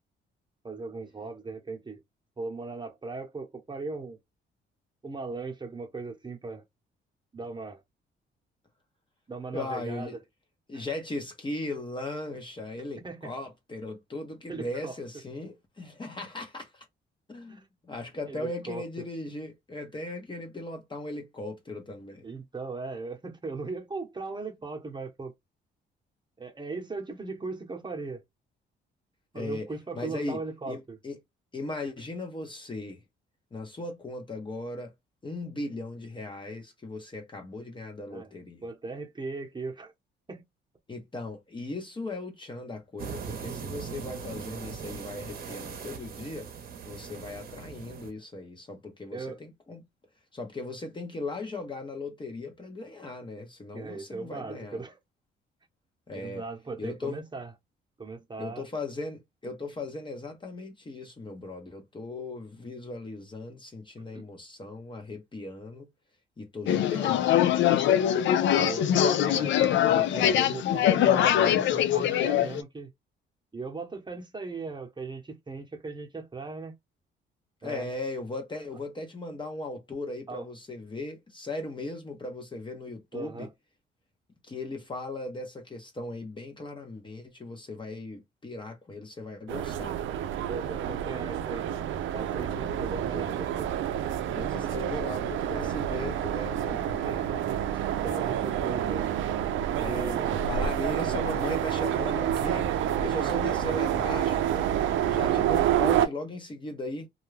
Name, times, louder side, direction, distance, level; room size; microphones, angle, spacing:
voice 1, 0.6-2.0 2.4-4.2 5.0-6.6 7.3-7.8 9.3-10.1 10.7-10.8 13.0-13.3 14.5-15.0 17.5-17.7 18.3-19.1 22.2-25.3 26.4-28.2 29.3-31.0 38.1-38.3 38.6-39.9 40.3-40.4 49.1-49.4 53.7-55.0 56.1-57.5 58.0-58.6 64.1-64.3 68.4-68.9 69.2-72.9 73.5-76.7 77.6-77.9 80.3-80.5 83.1-83.5 90.5-91.8 92.1-93.7 97.1-99.1 99.8-100.5, right 3 dB, 20° right, 0.9 m, -38 dB
voice 2, 9.5-10.2 10.7-16.9 17.3-22.3 29.3-29.7 29.9-31.2 31.5-33.0 33.5-34.9 35.2-38.6 40.9-46.5 46.8-49.8 50.3-54.8 56.1-56.4 56.8-57.2 58.4-65.9 66.4-67.3 77.6-83.5 84.4-90.0 93.1-93.2 94.3-97.4 99.8-100.2 100.5-102.7 103.0-104.5 105.0-107.1, left 2 dB, 25° left, 0.8 m, -38 dB
sound 1, 43.0-48.1, right 6 dB, 50° right, 0.8 m, -40 dB
Group Talking, 66.7-72.6, left 10 dB, 70° left, 0.5 m, -23 dB
sound 2, 89.5-106.1, right 10 dB, 75° right, 0.5 m, -28 dB
2.4 x 2.2 x 3.2 m
cardioid pair, 90°, 20 cm